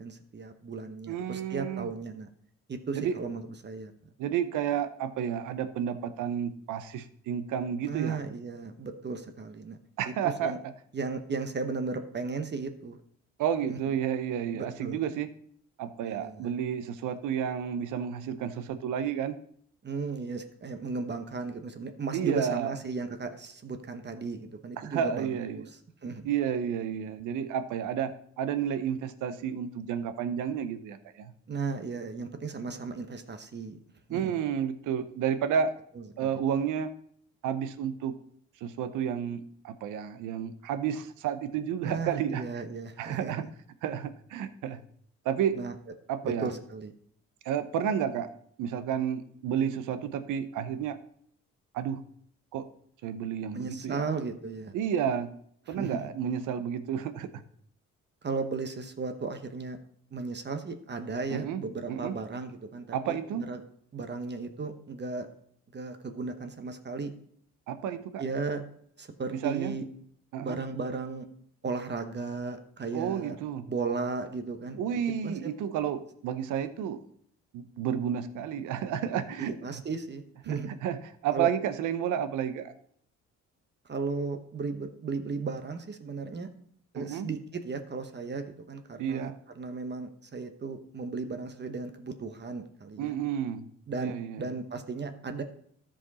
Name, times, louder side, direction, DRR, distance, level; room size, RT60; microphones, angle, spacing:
voice 1, 0.0-2.3 2.7-3.9 7.8-9.8 10.1-10.6 10.9-13.0 13.7-13.8 14.5-15.0 16.0-16.5 19.8-25.7 26.0-26.3 31.5-33.8 34.1-34.3 36.0-36.4 41.8-43.3 45.5-45.7 46.2-46.9 53.5-54.7 55.7-56.1 58.2-59.8 60.1-63.6 63.9-65.3 65.7-67.1 68.2-68.6 69.0-69.8 70.4-71.3 71.6-73.4 73.7-74.8 75.2-75.5 79.4-80.8 81.3-81.5 83.9-86.5 86.9-89.3 89.6-93.1 93.9-95.4, right 4 dB, 35° right, 7 dB, 1.1 m, -35 dB
voice 2, 1.1-1.9 2.9-3.1 4.2-8.2 10.0-10.7 13.4-15.3 15.8-19.4 22.1-22.7 24.8-25.7 26.2-31.3 34.1-35.7 36.2-36.9 37.4-38.2 38.6-42.4 43.0-43.4 43.8-44.8 45.2-45.6 46.1-46.5 47.4-48.3 48.6-51.0 51.7-52.0 52.5-52.7 53.0-54.0 54.7-55.3 55.7-57.4 61.3-61.6 61.9-62.2 62.9-63.5 67.7-68.2 69.3-69.7 70.3-70.6 72.9-73.7 74.8-77.0 77.5-79.8 80.5-82.7 87.0-87.3 89.0-89.3 93.0-93.7 94.0-94.5, right 8 dB, 85° right, 12 dB, 0.8 m, -31 dB
13.0 x 5.1 x 4.1 m, 0.65 s
cardioid pair, 90°, 30 cm